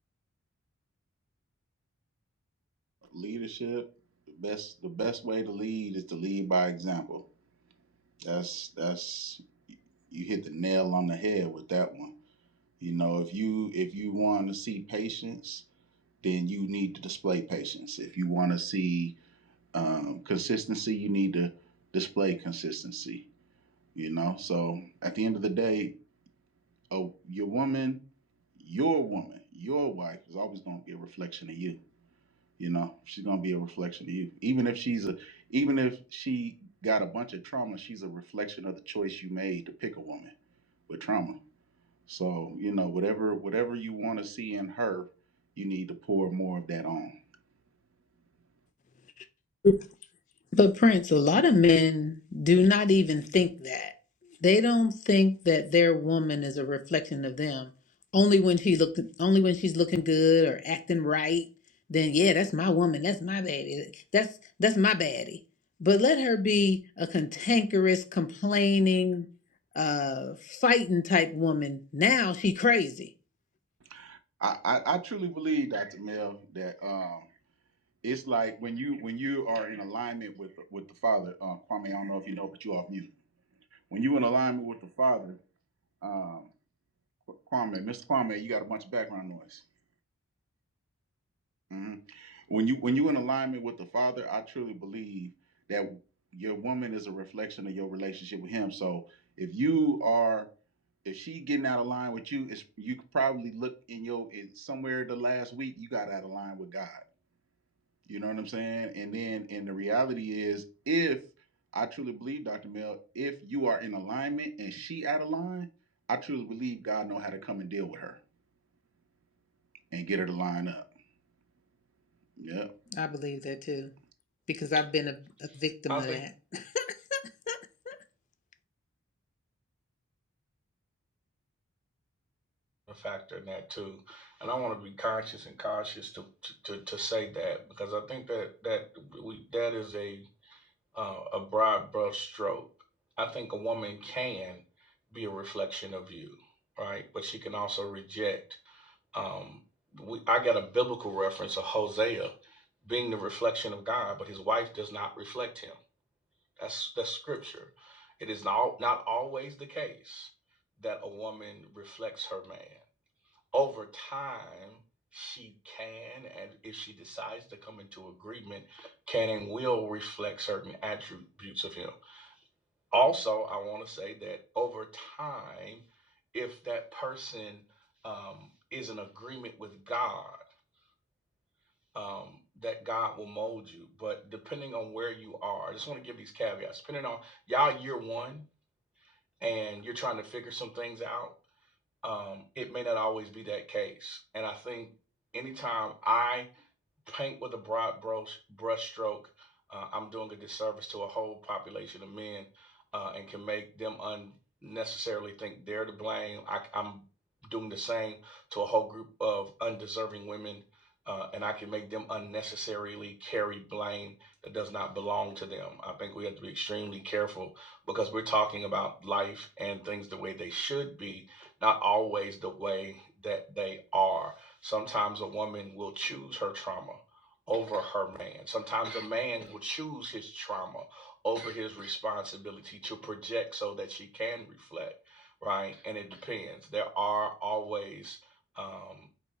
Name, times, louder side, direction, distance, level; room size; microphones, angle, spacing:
voice 1, 3.1-3.8 4.3-7.2 8.2-9.4 10.1-12.1 12.8-15.6 16.2-19.1 19.7-21.5 21.9-23.2 24.0-25.9 26.9-28.0 28.6-31.8 32.6-36.5 36.8-40.3 40.9-41.4 42.1-45.0 45.6-47.1 73.9-77.3 78.0-83.1 83.9-85.3 86.0-86.4 87.5-89.6 91.7-95.3 95.7-96.0 96.3-99.0 99.4-100.5 101.1-107.0 108.1-111.2 111.7-115.7 116.1-118.2 119.9-120.8 122.4-122.7, right 3 dB, 75° right, 0.5 m, -31 dB
voice 2, 50.5-53.9 54.4-57.7 58.1-61.4 61.9-63.9 64.1-64.3 64.6-65.4 65.8-69.3 69.8-73.1 123.0-123.9 124.5-125.1 125.6-127.6 127.9-128.0, left 4 dB, 35° left, 0.4 m, -25 dB
voice 3, 125.9-126.2 132.9-140.2 140.5-140.6 140.9-142.7 143.2-144.6 145.1-146.4 146.8-148.4 148.7-149.6 149.9-152.3 152.8-155.7 156.6-160.3 160.8-162.6 163.5-164.8 165.1-172.3 172.9-175.8 176.3-177.6 178.0-178.5 178.7-180.4 181.9-188.4 189.4-191.3 192.0-194.9 195.3-196.4 197.1-199.2 199.7-202.7 202.9-204.3 204.6-207.0 207.5-210.6 211.1-227.0 227.5-238.2 238.6-239.1, right 2 dB, 5° right, 0.7 m, -35 dB
4.6 x 3.0 x 3.9 m
head